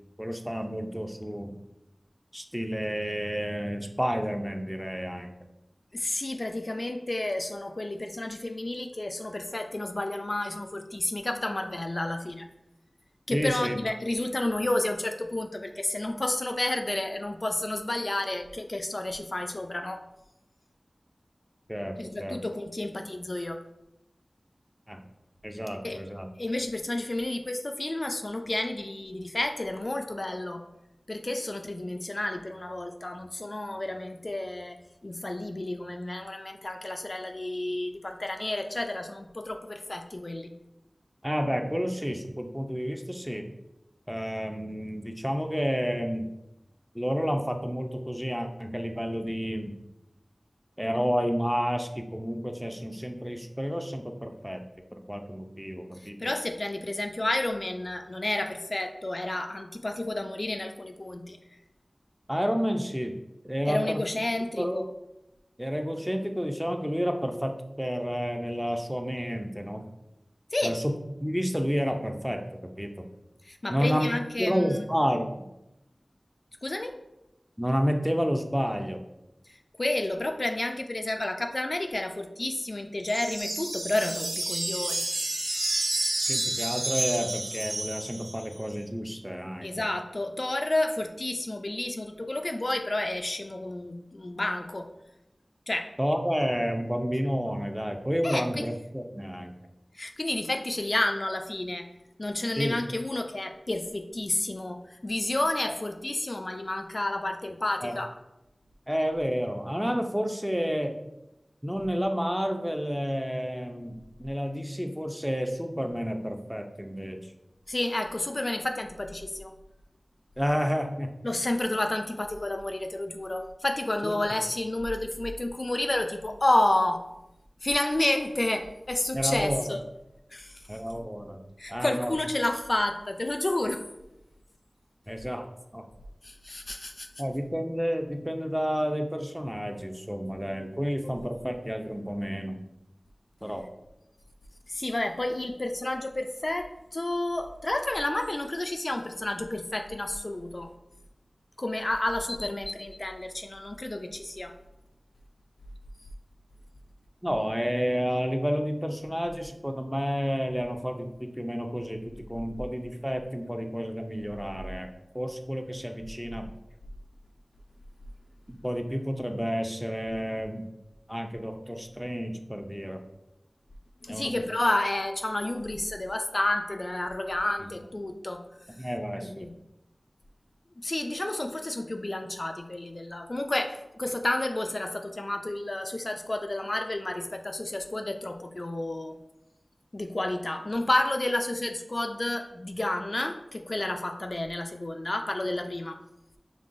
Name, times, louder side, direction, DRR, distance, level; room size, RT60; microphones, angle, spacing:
voice 1, 0.2-1.5 2.3-5.3 13.3-13.8 21.7-22.4 24.9-25.0 25.4-26.3 41.2-43.5 44.1-46.3 46.9-49.8 50.8-54.6 54.9-56.2 62.3-64.0 64.6-64.8 65.6-69.9 70.6-70.9 71.2-72.4 72.8-73.1 73.7-74.1 74.4-75.4 77.6-79.0 86.3-89.7 96.0-99.5 102.6-102.8 105.7-105.8 107.8-107.9 108.9-111.0 111.6-117.2 120.4-121.1 124.0-124.1 129.1-129.7 130.7-131.4 131.7-132.1 135.1-135.4 135.7-135.8 137.2-142.6 143.4-143.6 157.2-164.9 165.1-166.5 168.5-170.6 171.1-173.0 174.1-174.3 177.6-177.7 178.8-179.5, equal, 5° right, 4 dB, 0.5 m, -30 dB
voice 2, 5.9-12.5 13.3-20.0 22.0-23.6 25.8-26.0 26.4-30.6 31.1-40.5 56.0-61.4 63.7-64.8 70.5-70.8 73.4-74.9 76.6-77.0 79.5-85.1 89.6-94.9 95.7-95.9 98.2-98.7 99.9-101.9 102.2-108.1 117.7-119.5 121.2-127.1 127.6-129.8 130.3-130.8 131.6-133.8 136.2-137.1 144.7-150.7 151.6-154.5 174.0-178.5 178.8-178.9 179.3-179.6 180.8-189.2 189.9-196.0, left 1 dB, 55° left, 5 dB, 0.3 m, -30 dB
sound 1, 83.1-88.6, right 1 dB, 65° right, 0.6 m, -30 dB
5.4 x 2.9 x 2.5 m, 0.91 s
wide cardioid pair, 45°, 0 cm